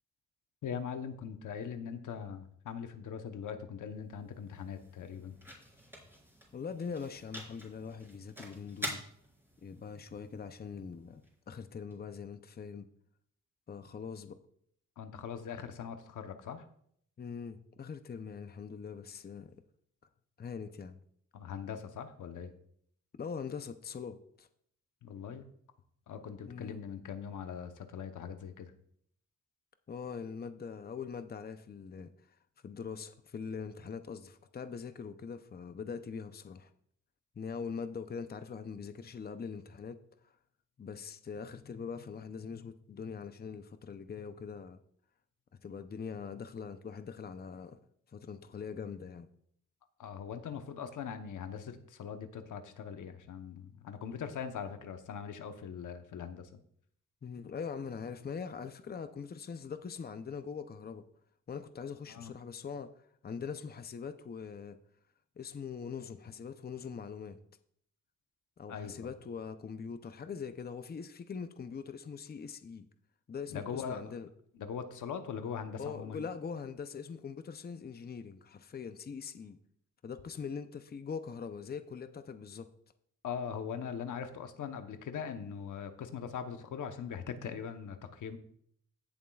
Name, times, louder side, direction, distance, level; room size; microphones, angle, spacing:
voice 1, 0.6-5.3 15.0-16.6 21.3-22.5 25.0-25.4 26.1-28.7 50.0-56.5 62.1-62.3 68.7-69.1 73.5-74.0 74.5-76.2 83.2-88.4, left 7 dB, 85° left, 1.0 m, -41 dB
sound 1, 3.8-11.9, equal, 5° right, 4.1 m, -47 dB
voice 2, 6.5-9.0 9.6-12.9 13.7-14.4 17.2-19.6 20.4-21.0 23.2-24.5 26.5-26.8 29.9-32.1 32.6-36.7 37.4-40.0 40.8-44.8 45.6-47.8 48.1-49.3 57.2-61.0 61.5-62.9 63.2-64.8 65.4-67.4 68.6-72.9 73.3-74.3 75.8-79.6 80.0-82.7, left 6 dB, 30° left, 0.6 m, -42 dB
16.5 x 7.2 x 2.4 m
cardioid pair, 90°, 30 cm